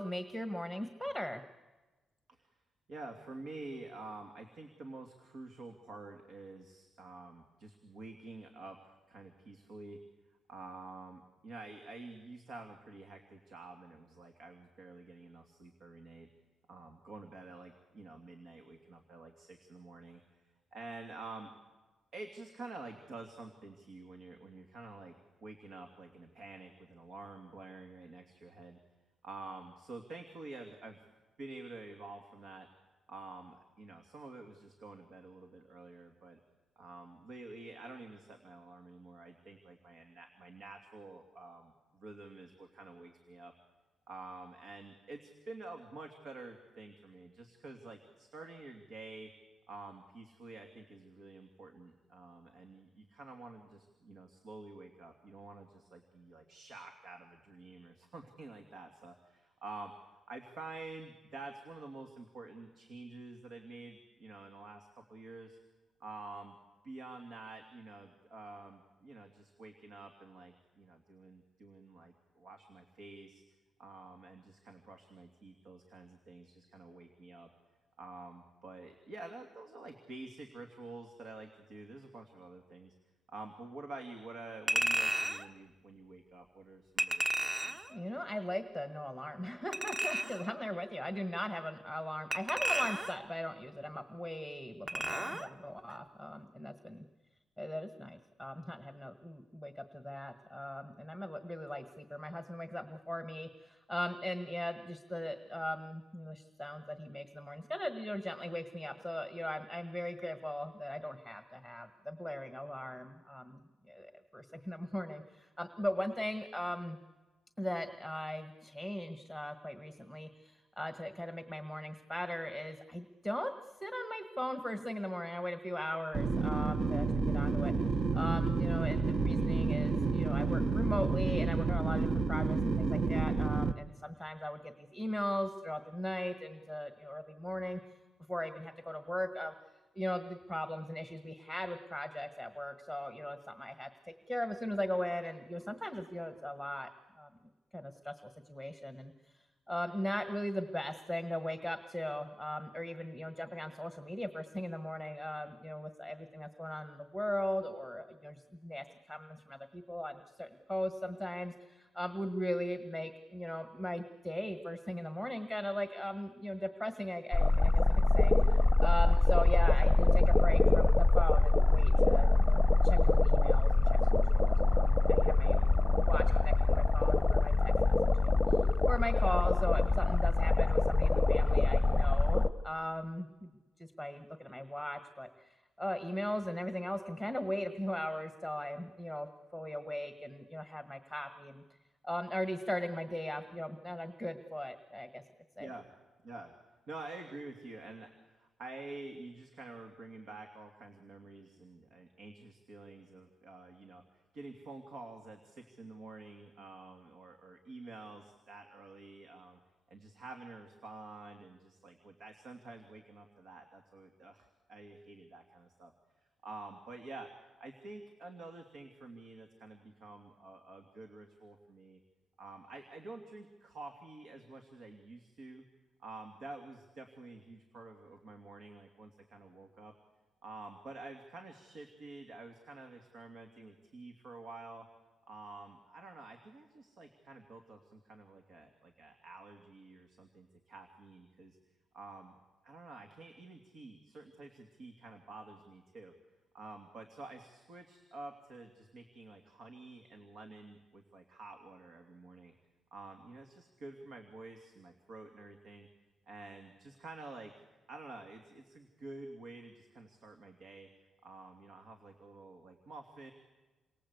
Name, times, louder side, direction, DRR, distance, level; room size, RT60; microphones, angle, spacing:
voice 1, 0.0-1.4 87.9-97.0 97.6-117.0 117.6-123.5 123.8-127.7 128.1-137.8 138.3-139.5 139.9-143.9 144.3-146.9 147.1-147.3 147.7-167.8 168.1-168.3 168.8-175.6 175.9-178.4 178.8-183.5 183.8-185.3 185.8-191.6 192.0-195.2 195.6-195.7, left 1 dB, 5° right, 8 dB, 1.5 m, -39 dB
voice 2, 2.9-10.0 10.5-16.3 16.7-21.5 22.1-28.8 29.2-31.0 31.4-32.7 33.1-36.4 36.8-43.5 44.1-49.3 49.7-65.6 66.0-66.6 66.8-73.4 73.8-77.5 78.0-82.9 83.3-88.2 195.6-195.9 196.2-196.5 196.9-209.6 209.9-215.9 216.2-217.3 217.6-222.0 222.4-225.6 226.0-229.9 230.4-234.8 235.3-241.6 241.9-242.4 242.6-246.1 246.5-252.5 252.9-255.9 256.3-257.5 257.9-260.9 261.2-263.3, right 3 dB, 65° right, 4 dB, 2.8 m, -49 dB
Chink clink, 84.7-85.5 87.0-87.9 89.7-90.5 92.3-93.3 94.9-95.5 95.9-96.0, right 1 dB, 25° right, 1.5 m, -33 dB
sound 1, 126.1-133.7, right 4 dB, 40° right, 1.0 m, -30 dB
sound 2, 167.3-182.5, left 2 dB, 15° left, 1.0 m, -25 dB
29.0 x 23.5 x 8.4 m, 1.2 s
cardioid pair, 110°, 0 cm